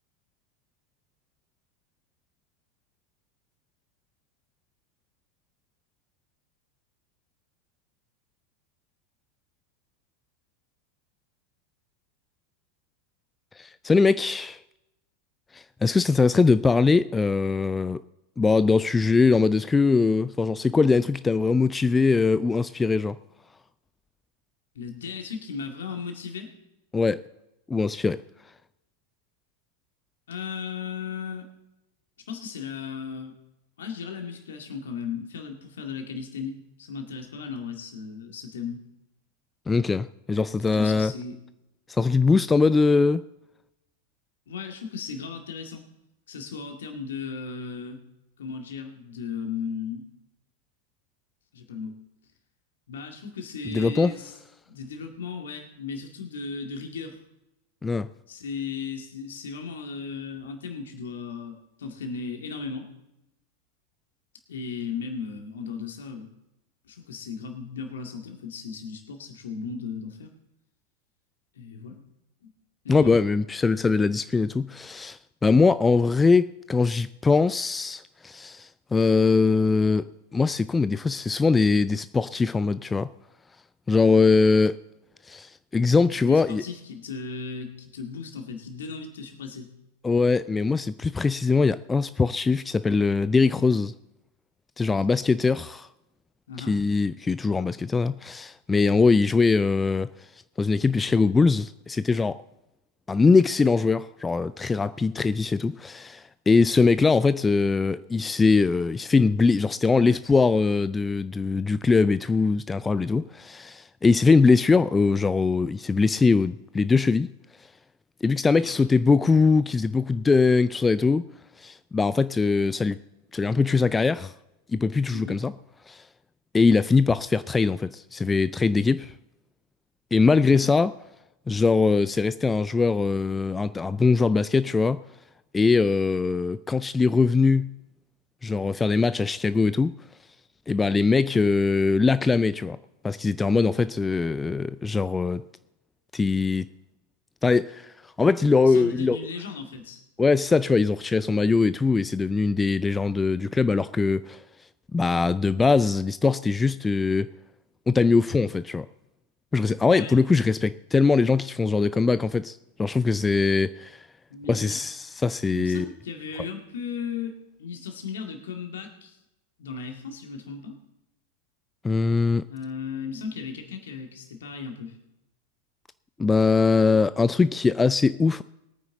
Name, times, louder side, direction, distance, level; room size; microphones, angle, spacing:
voice 1, 13.6-14.6 15.5-18.0 18.4-23.2 26.9-27.2 27.7-28.2 39.7-41.1 41.9-43.2 53.7-54.1 57.8-58.1 72.9-80.1 80.3-83.1 83.9-84.8 85.2-86.6 90.0-93.9 94.8-95.9 96.6-100.3 100.6-102.4 103.1-117.3 118.2-121.3 121.6-123.0 123.3-124.3 124.7-125.5 125.9-126.1 126.5-129.1 130.1-130.9 131.5-135.0 135.5-137.8 138.4-139.9 140.7-142.8 143.0-145.4 146.1-146.7 147.4-149.2 150.2-154.4 154.9-157.3 157.9-158.9 159.5-164.1 164.5-165.9 171.8-172.4 176.2-178.4, left 4 dB, 15° left, 0.3 m, -22 dB
voice 2, 24.7-26.5 30.3-31.5 32.3-33.4 33.8-38.8 40.6-41.4 44.5-45.8 46.3-48.0 48.4-50.1 51.5-51.9 52.9-54.3 54.7-57.2 58.3-62.9 64.5-66.3 66.8-70.3 71.6-72.0 72.4-72.5 72.8-73.2 86.2-89.7 96.5-96.8 118.7-118.8 125.1-125.4 130.4-130.7 148.6-150.0 159.9-160.2 164.3-164.8 165.5-169.2 169.6-170.8 172.5-175.0, left 5 dB, 65° left, 2.2 m, -36 dB
21.5 x 9.5 x 3.9 m
figure-of-eight pair, 90°, 0 cm